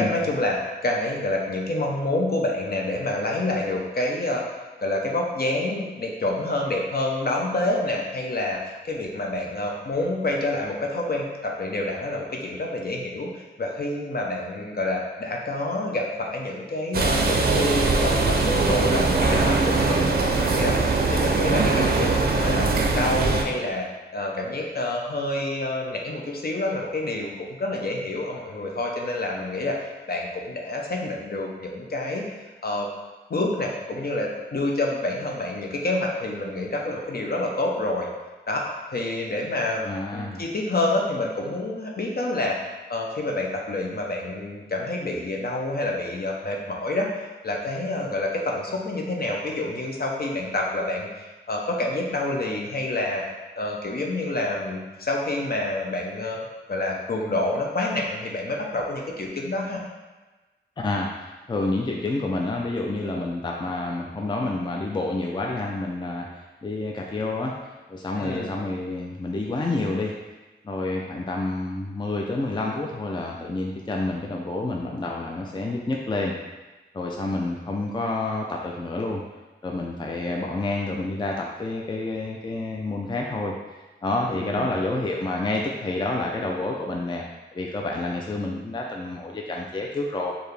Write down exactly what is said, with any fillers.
Nói chung là cái, gọi là, những cái mong muốn của bạn nè để mà lấy lại được cái, ơ, gọi là, cái vóc dáng đẹp chuẩn hơn, đẹp hơn đón Tết nè, hay là cái việc mà bạn, ờ, muốn quay trở lại một cái thói quen tập luyện đều đặn đó là một cái chuyện rất là dễ hiểu. Và khi mà bạn, gọi là, đã có gặp phải những cái, ơ, tổn thương hoặc là khi nào bạn khi nào bạn cảm giác đau hay là, ờ, cảm giác, ơ, hơi, ơ, nản một chút xíu đó là một cái điều cũng rất là dễ hiểu ở mọi người thôi. Cho nên là mình nghĩ là bạn cũng đã xác định được những cái, ờ, bước nè, cũng như là đưa cho bản thân bạn những cái kế hoạch thì mình nghĩ đó là một cái điều rất là tốt rồi. Đó, thì để mà, ừm, À. chi tiết hơn á, thì mình cũng muốn h biết á là, ờ, khi mà bạn tập luyện mà bạn cảm thấy bị đau hay là bị, ờ, mệt mỏi đó, là cái, ơ, gọi là, cái tần suất nó như thế nào? Ví dụ như sau khi bạn tập là bạn, ờ, có cảm giác đau liền hay là, ờ, kiểu, giống như là, sau khi mà bạn, ờ, gọi là, cường độ nó quá nặng thì bạn mới bắt đầu có những cái triệu chứng đó ha? À, thường những triệu chứng của mình á, ví dụ như là mình tập mà một hôm đó mình mà đi bộ nhiều quá đi ha, mình, à, đi cardio á, rồi xong rồi Ừm. xong rồi mình đi quá nhiều đi, rồi khoảng tầm mười tới mười lăm phút thôi là tự nhiên cái chân mình, cái đầu gối mình bắt đầu là nó sẽ nhức nhức lên, rồi xong mình không có tập được nữa luôn, rồi mình phải bỏ ngang rồi mình đi ra tập cái cái cái cái môn khác thôi. Đó, thì cái đó là Ừm. dấu hiệu mà ngay tức thì đó là cái đầu gối của mình nè, tại vì cơ bản là ngày xưa mình cũng đã từng mổ dây chằng chéo trước rồi.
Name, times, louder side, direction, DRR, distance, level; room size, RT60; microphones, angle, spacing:
voice 1, 0.0-4.4 4.8-23.9 24.1-32.3 32.6-32.9 33.3-38.1 38.5-38.6 38.9-39.8 40.1-42.6 42.9-53.2 53.6-59.8 68.2-68.5 84.3-84.7, left 2 dB, 55° left, -1 dB, 0.7 m, -28 dB
sound 1, 16.9-23.4, right 3 dB, 55° right, 0.5 m, -21 dB
voice 2, 39.8-40.4 60.8-66.3 66.6-67.5 67.9-70.2 70.6-76.3 76.9-79.2 79.6-87.2 87.5-90.3, left 2 dB, 25° left, 0 dB, 0.4 m, -28 dB
4.7 x 2.7 x 3.3 m, 1.2 s
wide cardioid pair, 90°, 19 cm